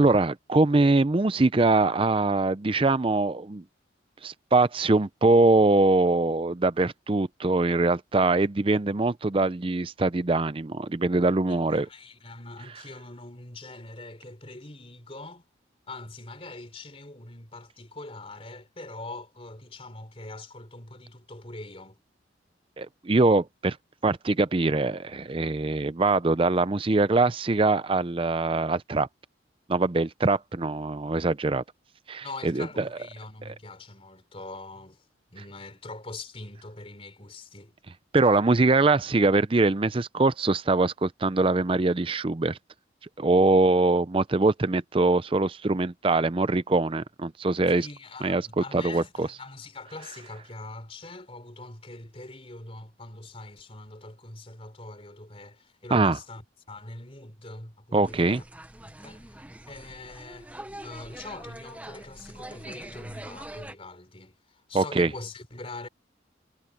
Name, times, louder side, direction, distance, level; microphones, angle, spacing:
voice 1, 0.0-3.6 4.2-11.9 22.8-23.8 24.0-29.1 29.7-31.6 32.1-32.9 38.1-42.6 43.2-47.9 48.2-49.3 55.9-56.2 57.9-58.4 64.7-65.1, right 3 dB, 30° right, 0.5 m, -23 dB
voice 2, 11.5-15.5 15.9-22.0 32.2-35.0 35.3-37.8 47.8-58.4 58.8-60.5 60.8-65.9, left 2 dB, 30° left, 3.7 m, -43 dB
sound 1, 58.0-63.7, right 1 dB, 10° right, 0.9 m, -44 dB
head